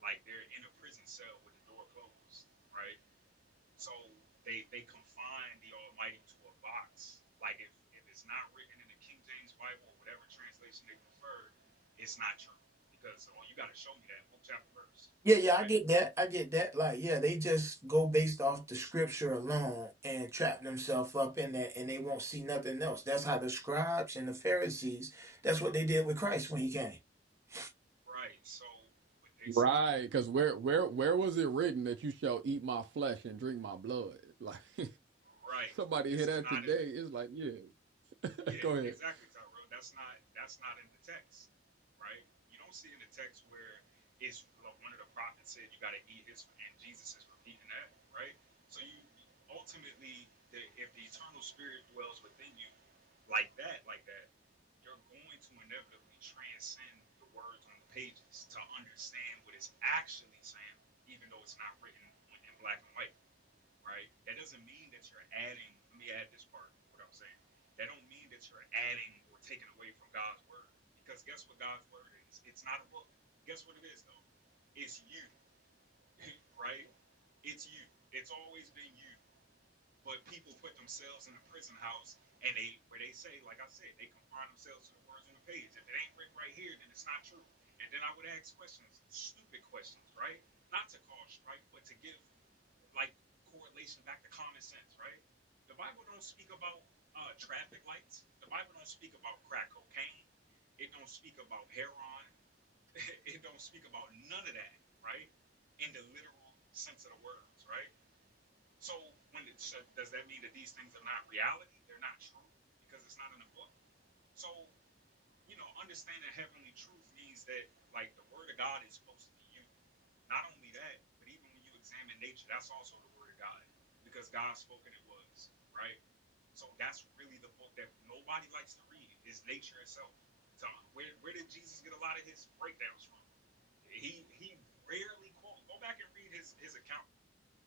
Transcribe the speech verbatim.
like they're in a prison cell with the door closed, right? So they they confine the Almighty to a box. Like if, if it's not written in the King James Bible or whatever translation they prefer, it's not true. Because oh, you got to show me that book, chapter, verse. Yeah, yeah, right? I get that. I get that. Like, yeah, they just go based off the scripture alone and trap themselves up in that, and they won't see nothing else. That's how the scribes and the Pharisees, that's what they did with Christ when he came. Right. So right, because where where where was it written that you shall eat my flesh and drink my blood? Like, right. Somebody hear that today, in, it's like, yeah. yeah Go ahead. Exactly, Tyrell. That's not that's not in the text, right? You don't see in the text where it's like one of the prophets said you got to eat his, and Jesus is repeating that, right? So you ultimately, the, if the eternal spirit dwells within you, like that, like that, you're going to inevitably transcend the words on the pages to understand what it's actually saying, even though it's not written in black and white, right? That doesn't mean that you're adding, let me add this part, what I'm saying. That don't mean that you're adding or taking away from God's word. Because guess what God's word is? It's not a book. Guess what it is, though? It's you, right? It's you. It's always been you. But people put themselves in a prison house, and they, where they say, like I said, they confine themselves to the words on the page. If it ain't written right here, then it's not true. And then I would ask questions, stupid questions, right? Not to cause strife, but to give, like, correlation back to common sense, right? The Bible don't speak about uh, traffic lights. The Bible don't speak about crack cocaine. It don't speak about heroin. It don't speak about none of that, right? In the literal sense of the words, right? So when it, so does that mean that these things are not reality? They're not true because it's not in the book? So, you know, understanding heavenly truth means that, like, the word of God is supposed to be you. Not only that, but even when you examine nature, that's also the word of God because God spoke and it was, right? So that's really the book that nobody likes to read is nature itself. So where, where did Jesus get a lot of his breakdowns from? He he rarely quote. Go back and read his, his account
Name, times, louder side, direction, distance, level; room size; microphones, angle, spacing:
voice 1, 0.0-3.0 3.8-12.6 12.9-15.1 15.5-15.7 28.1-28.8 29.4-29.6 35.2-35.8 36.1-36.8 38.4-41.5 42.0-54.3 54.8-63.2 63.8-70.7 71.1-73.1 73.4-74.2 74.7-75.5 76.2-77.0 77.4-79.2 80.0-92.3 92.8-93.1 93.5-95.2 95.7-96.9 97.1-100.2 100.8-102.3 102.9-105.3 105.8-108.0 108.8-112.5 112.9-113.8 114.4-114.8 115.5-119.7 120.3-123.7 124.0-126.0 126.5-130.2 130.6-133.2 133.8-137.0, right 4 dB, 55° right, 1.0 m, -48 dB
voice 2, 15.2-27.0 27.5-27.7, right 1 dB, 15° right, 0.8 m, -33 dB
voice 3, 29.5-34.9 35.8-37.7 38.2-38.9, right 6 dB, 70° right, 0.3 m, -34 dB
2.9 x 2.3 x 3.2 m
head